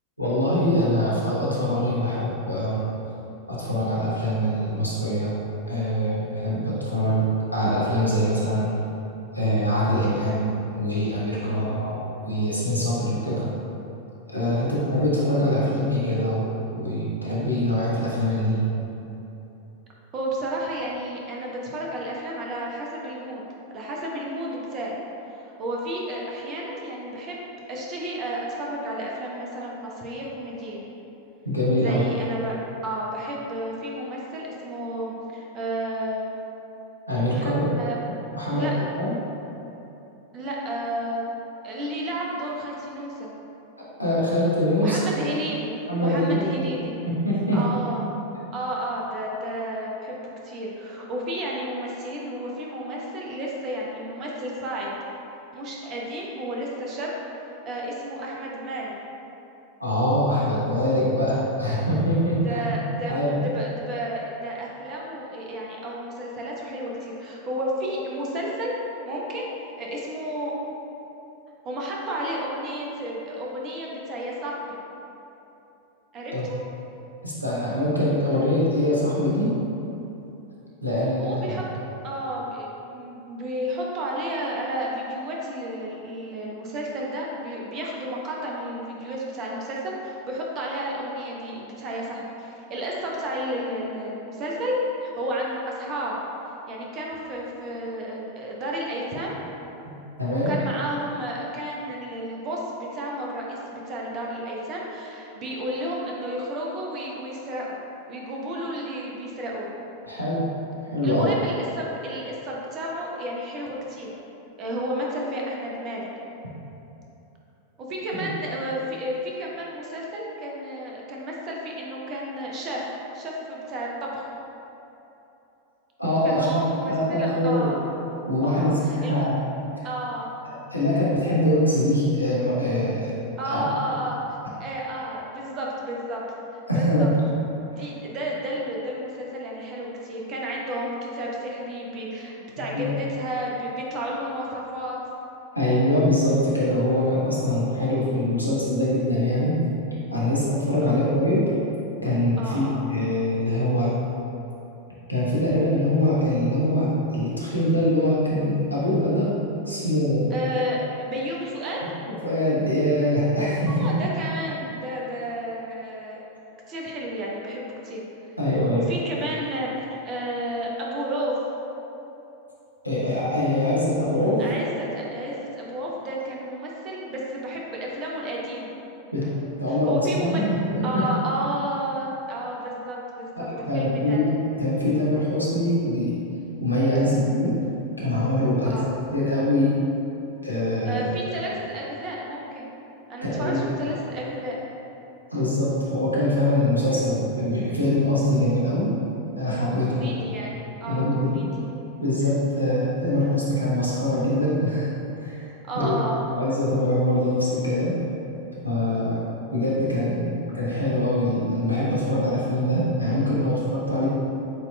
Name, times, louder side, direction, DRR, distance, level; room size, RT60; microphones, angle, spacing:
voice 1, 0.2-2.8 3.5-5.3 5.7-7.2 7.5-8.7 9.3-13.5 14.3-16.5 16.7-18.6 31.4-32.0 37.1-37.7 38.4-38.7 38.9-39.1 44.0-45.1 45.9-46.7 47.0-47.9 59.8-62.7 63.1-63.5 76.3-76.5 77.2-79.6 80.8-81.6 99.8-99.9 100.2-100.6 110.1-110.4 110.9-111.3 118.2-118.3 126.0-126.6 126.9-127.8 128.3-129.4 130.4-133.1 133.4-133.6 133.9-134.0 136.7-137.2 142.6-142.9 145.5-149.6 150.1-151.4 152.0-153.9 155.1-159.3 159.7-160.3 161.8-163.9 168.4-168.9 172.8-174.5 179.1-181.1 183.4-184.3 184.6-186.1 186.6-187.5 188.0-189.7 190.4-191.1 193.2-193.9 195.3-198.9 199.4-200.3 200.9-201.5 202.0-205.5 205.7-205.9 206.3-207.9 208.6-209.2 209.5-214.1, left 1 dB, 90° left, -7 dB, 0.9 m, -23 dB
voice 2, 20.1-23.4 23.7-25.0 25.6-27.4 27.7-30.8 31.7-32.6 32.8-36.3 37.2-38.0 38.5-38.7 40.3-41.3 41.6-43.3 44.8-46.9 47.5-48.0 48.5-54.9 55.5-57.1 57.6-58.9 62.4-63.2 63.4-68.7 69.0-70.6 71.6-74.8 76.1-76.6 81.2-81.6 82.0-96.2 96.7-99.3 100.5-107.8 108.1-109.7 111.0-114.1 114.6-116.1 117.8-122.8 123.1-124.3 126.2-127.8 128.4-129.3 129.8-130.3 133.4-134.2 134.6-136.2 136.5-137.1 137.7-145.0 150.8-151.0 152.4-152.8 160.3-161.8 163.6-166.2 166.7-168.0 168.9-171.3 174.4-178.7 179.7-180.4 180.8-183.5 183.7-184.2 188.7-188.9 190.9-192.7 193.1-194.6 199.7-201.6 205.7-206.2, equal, 35° right, -2 dB, 0.8 m, -32 dB
7.9 x 2.9 x 2.3 m, 3.0 s
figure-of-eight pair, 90°, 0 cm